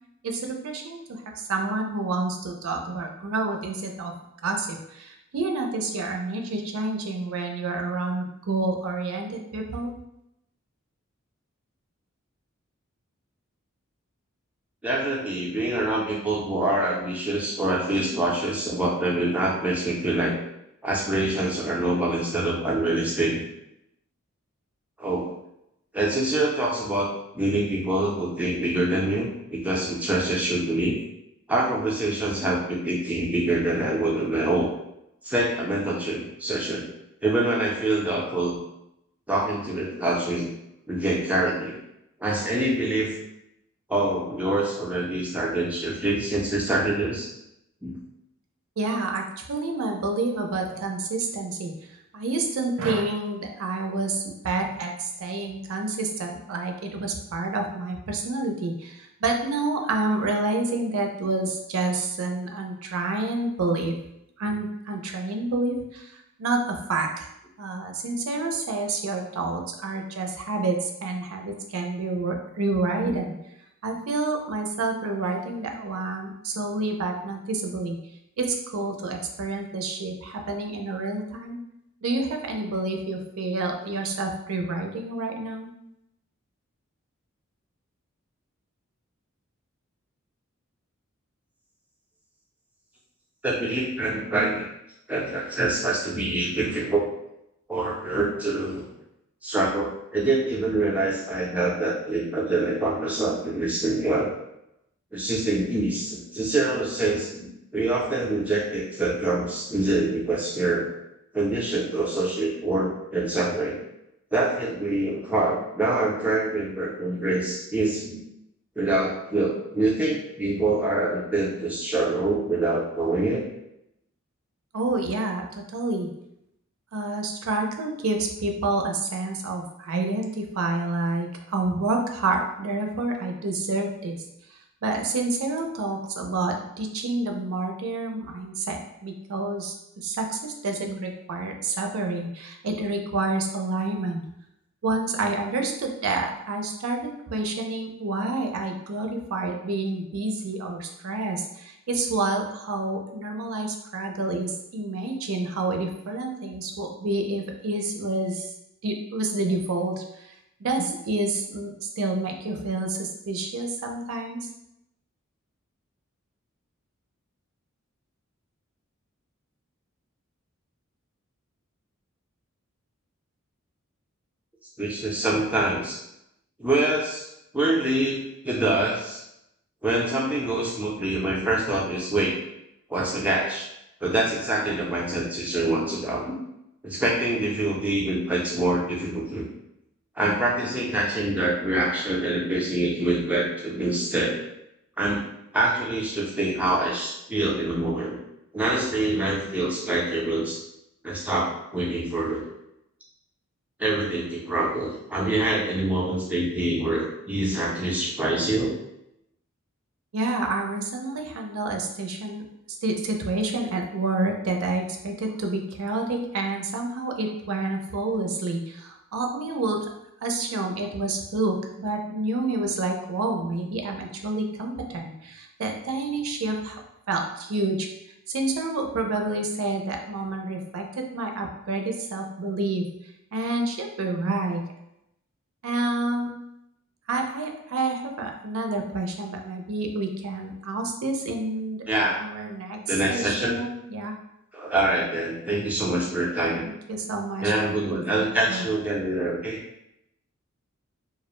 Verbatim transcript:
It's refreshing to have someone who wants to talk about growth instead of gossip. Do you notice your energy changing when you're around goal oriented people? Definitely, being around people who are ambitious or at least cautious about leveling up makes me feel like aspirations are noble instead of unrealistic. Oh, and Sincere talks about meeting people who think bigger than you because it stretches you to me. Our conversations have been thinking bigger than I would on my own. It's like a mental gym session. Even when I feel doubtful, talking to it helps me regain clarity. Has any belief of yours already started shifting since you started this? Yeah, actually, my belief about consistency. I used to think that I was bad at staying consistent, like it was part of my personality. But now I'm realizing that was just an untrained belief, un- untrained belief, not a fact. Uh, Sincero says your thoughts are just habits, and habits can be re- rewritten. I feel myself rewriting that one slowly but noticeably. It's cool to experience the shift happening in real time. Do you have any belief you feel yourself rewriting right now? The belief and right that success has to be difficult or hard to struggle. I didn't even realize I had that belief until I found myself in listening one. Persisting peace. Cicero says we often reject things that comes easily because we're conditioned to associate work and suffering. That hit me hard. Now I'm trying to embr- embrace ease without guilt. Do you think people are addicted to struggle without knowing it? Oh, yeah, totally. Uh, struggle gives people a sense of identify, like I work hard, therefore I deserve this. But Sincero talks about teaching the martyr mindset because success doesn't require suffering, it requires alignment. Once I understood that, I started questioning why I glorified being busy or stressed. It's wild how normalized struggle is. Imagine how different things would be if it was, it was the default. Does is still make you feel suspicious sometimes? Which is sometimes. Whereas weirdly, it does. When something goes smoothly, my first thought is, wait, what's the catch? But that's exactly the mindset Cicero wants about. Expecting difficulty inflicts more difficulty. I'm practicing catching that reaction and replacing it with gratitude instead. I'm actually shifting how I s- feel in the moment. And honestly, life feels lighter once I stop waiting for everything to progress. Have you had any moments lately where these actually surprise you? Yeah, I recently handled a station sti- situation at work that I expected to be chaotic and somehow it went flawlessly. Old me would assume it was fluke, but new me was like, whoa, maybe I'm actually competent. That tiny shift h- felt huge. Sincere would probably say that moment reflected my upgraded self-belief, and she'd be right. Um, I, I, I have a- another question, but maybe we can ask this in Yeah, our the next next session. session. Yeah, All right, then. Thank you so much for your time. thank you so And much have a for good one. I'll catch you again later, okay?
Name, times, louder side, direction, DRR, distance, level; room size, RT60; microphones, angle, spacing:
voice 1, 0.2-4.1 4.4-9.9 48.8-51.7 52.1-64.0 64.4-67.3 67.6-73.4 73.8-78.0 78.4-81.6 82.0-85.7 124.7-126.1 126.9-134.2 134.8-139.7 140.0-144.2 144.8-158.5 158.8-160.3 160.6-164.5 210.1-212.5 212.8-219.9 220.2-226.8 227.1-227.9 228.3-232.9 233.3-234.6 235.6-236.3 237.1-241.9 242.2-244.2 246.6-248.7, right 2 dB, 90° right, 3 dB, 0.4 m, -28 dB
voice 2, 14.8-20.4 20.8-23.4 25.0-25.3 25.9-31.0 31.5-34.7 35.2-36.9 37.2-38.6 39.3-40.5 40.9-41.8 42.2-43.1 43.9-47.3 47.8-47.9 93.4-94.7 95.1-97.1 97.7-98.9 99.4-104.3 105.1-110.9 111.3-113.8 114.3-118.2 118.8-123.5 174.8-176.0 176.6-177.3 177.5-179.2 179.8-182.4 182.9-183.7 184.0-186.3 186.8-189.5 190.2-194.4 195.0-195.2 195.5-198.2 198.5-200.6 201.0-202.5 203.8-208.7 241.9-242.2 242.9-243.6 244.5-246.7 247.4-249.6, right 2 dB, 5° right, -4 dB, 0.4 m, -25 dB
2.3 x 2.0 x 3.0 m, 0.81 s
head